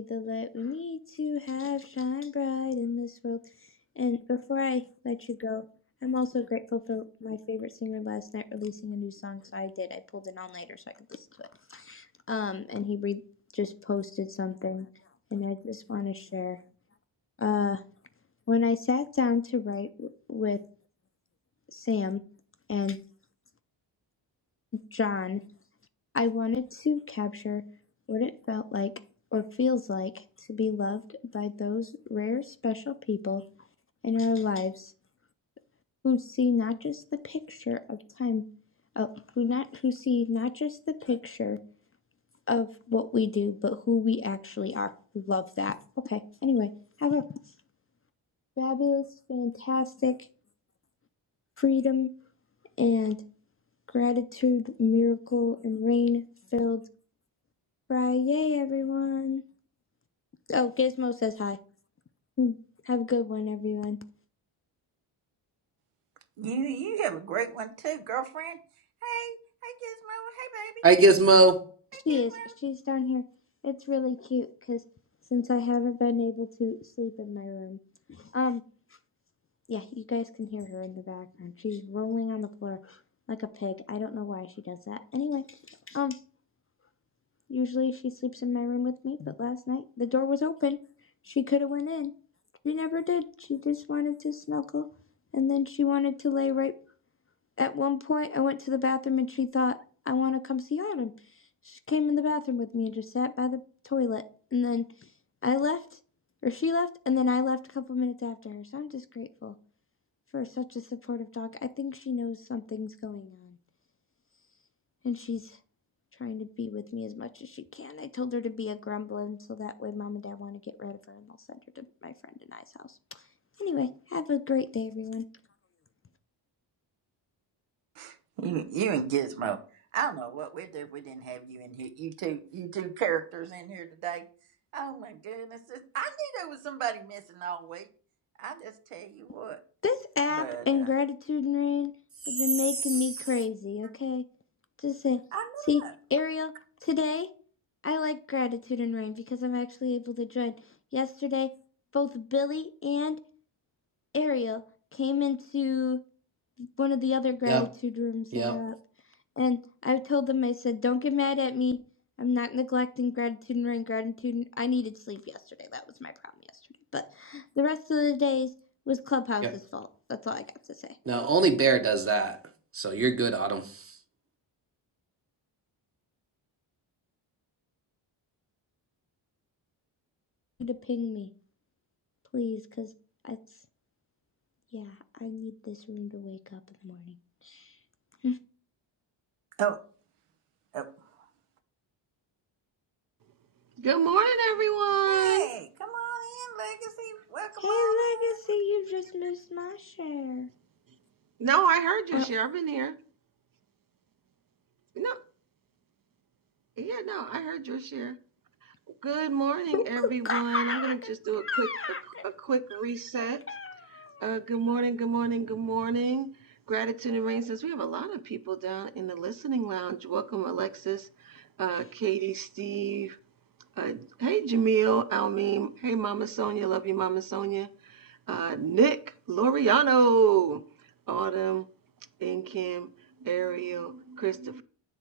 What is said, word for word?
the light we need to have shine bright in this world. And before I let you go, I'm also grateful for my favorite singer last night releasing a new song, so I did. I pulled an all-nighter so I could listen to it. Um, and he re just posted something, and I just want to share. Uh, when I sat down to write with Sam and John, I wanted to capture what it felt like or feels like to be loved by those rare special people in our lives who see not just the picture of time, oh, who not who see not just the picture of what we do, but who we actually are. Love that. Okay, anyway, have a fabulous, fantastic freedom and gratitude, miracle, and rain-filled Friday, everyone. Oh, Gizmo says hi. Have a good one, everyone. You you have a great one too, girlfriend. Hey, hey Gizmo. Hey, baby. Hi, Gizmo. She is. She's down here. It's really cute because since I haven't been able to sleep in my room, um, yeah, you guys can hear her in the background. She's rolling on the floor like a pig. I don't know why she does that. Anyway, um, usually she sleeps in my room with me, but last night the door was open. She could have went in. She never did. She just wanted to snuggle, and then she wanted to lay right. At one point, I went to the bathroom, and she thought, I want to come see Autumn. She came in the bathroom with me and just sat by the toilet, and then I left, or she left, and then I left a couple minutes after her. So I'm just grateful for such a supportive dog. I think she knows something's going on, and she's trying to be with me as much as she can. I told her to be a gremlin, so that way Mom and Dad want to get rid of her, and they'll send her to my friend and I's house. Anyway, have a great day, everyone. You, you and Gizmo. I don't know what we'd do if we didn't have you in here. You two, you two characters in here today. Oh my goodness! I knew there was somebody missing all week. I just tell you what. This app but, and uh, Gratitude and Rain have been making me crazy. Okay, just say. See, Ariel. Today, I like Gratitude and Rain because I'm actually able to join. Yesterday, both Billy and Ariel came into one of the other gratitude yep. rooms. Yep. Uh, and I told them, I said, don't get mad at me. I'm not neglecting Gratitude and Rain. Gratitude. And, I needed sleep yesterday. That was my problem yesterday. But the rest of the days was Clubhouse's yep. fault. That's all I got to say. No, only Bear does that. So you're good, Autumn. To ping me, please, because it's, yeah, I need this room to wake up in the morning. oh. oh. Good morning, everyone. Hey, come on in, Legacy. Welcome hey, on. Legacy, you just missed my share. No, I heard your oh. share. I've been here. No. Yeah, no, I heard your share. Good morning, everyone. I'm going to just do a quick a, a quick reset. Uh, good morning, good morning, good morning. Gratitude and Rain says we have a lot of people down in the listening lounge. Welcome, Alexis, uh, Katie, Steve. Uh, hey, Jamil, Almeem. Hey, Mama Sonia. Love you, Mama Sonia. Uh, Nick, Loriano, Autumn, and Kim, Ariel, Christopher.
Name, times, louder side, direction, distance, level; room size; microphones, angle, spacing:
voice 1, 0.0-3.4 4.0-5.6 6.0-10.8 11.1-11.3 11.7-13.2 13.5-14.9 15.3-16.6 17.4-17.8 18.5-20.6 21.7-22.2 22.7-23.0 24.9-25.4 26.1-27.6 28.1-28.9 29.3-33.4 34.0-34.9 36.0-38.4 39.0-39.1 39.4-41.6 42.5-45.8 46.0-46.7 47.0-47.2 48.6-50.2 51.6-52.1 52.8-53.2 53.9-56.2 56.5-56.8 57.9-59.4 60.5-61.6 62.4-62.6 62.8-64.0 72.1-73.2 73.6-74.8 75.3-77.8 78.1-78.6 79.7-83.0 83.3-86.2 87.5-90.8 91.2-92.1 92.6-94.9 95.3-96.7 97.6-99.8 100.1-101.1 101.6-104.2 104.5-104.8 105.4-106.0 106.4-109.5 110.3-113.6 115.0-115.6 116.2-121.3 121.8-122.1 122.5-122.6 122.9-123.0 123.6-125.2 139.8-141.9 142.3-144.2 144.8-145.2 145.7-145.8 146.1-146.5 146.8-147.3 147.8-150.5 150.9-151.5 151.9-153.2 154.1-154.6 154.9-156.0 156.6-158.8 159.4-161.8 162.2-166.1 166.9-168.5 168.9-170.4 180.6-181.3 182.3-182.9 183.2-183.4 184.7-187.2 187.4-187.7 188.2-188.4 197.6-200.5 202.1-202.3 209.7-211.1 211.4-212.2 213.5-214.3, left 5 dB, 30° left, 0.4 m, -29 dB
voice 2, 66.4-68.6 69.0-70.8 71.9-72.5 128.0-129.6 129.9-134.2 134.7-137.9 138.4-139.6 140.4-140.9 145.3-145.9 189.6-189.8 190.7-190.9 195.1-198.4, right 8 dB, 90° right, 0.8 m, -34 dB
voice 3, 70.8-71.6 157.5-157.6 158.3-158.6 171.1-172.4 172.7-173.6, right 3 dB, 25° right, 0.9 m, -21 dB
voice 4, 193.8-195.5 201.4-202.9 205.0-205.2 206.8-208.1 209.0-211.7 212.2-213.4 214.2-216.3 216.7-223.2 223.8-229.0 229.3-230.6 231.1-231.6 232.2-232.9 233.2-234.6, right 7 dB, 45° right, 0.6 m, -27 dB
8.0 x 3.4 x 4.5 m
cardioid pair, 60°, 50 cm